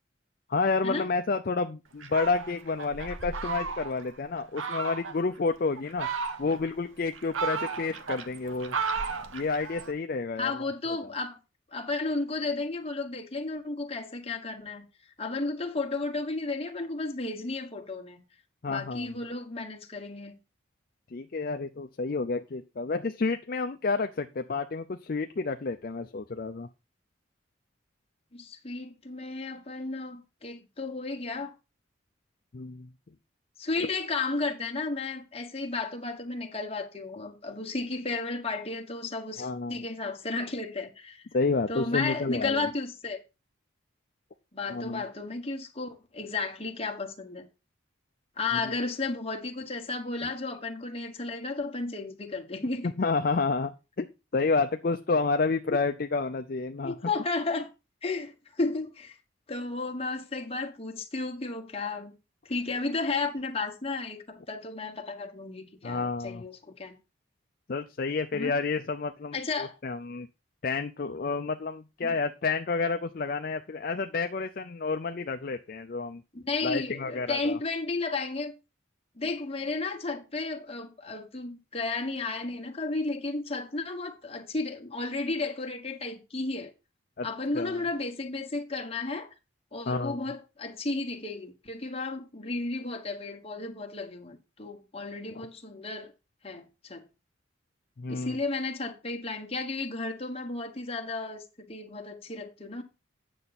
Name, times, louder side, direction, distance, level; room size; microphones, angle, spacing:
voice 1, 0.5-6.1 6.4-8.8 9.3-10.7 18.6-19.2 21.1-26.7 32.5-32.9 39.4-39.8 41.3-42.6 44.7-45.0 53.0-54.1 54.3-56.9 65.8-66.4 67.7-70.3 70.6-76.2 76.6-77.6 87.2-87.3 87.5-87.8 89.9-90.2 95.4-95.5 98.0-98.4, left 4 dB, 45° left, 0.5 m, -30 dB
Fowl, 2.0-4.1 4.6-5.2 5.8-6.7 7.1-9.9, right 5 dB, 85° right, 1.0 m, -34 dB
voice 2, 10.4-11.3 11.7-14.9 15.2-18.2 18.7-20.4 28.3-31.5 33.6-41.3 41.7-43.2 44.5-47.5 48.4-52.9 56.8-57.7 58.0-59.2 59.5-62.1 62.4-67.0 68.3-68.5 69.3-69.7 72.0-72.2 76.3-78.5 79.2-86.7 87.2-89.3 89.7-96.1 96.4-97.1 98.1-102.8, left 3 dB, 30° left, 1.3 m, -33 dB
9.2 x 6.8 x 4.1 m
head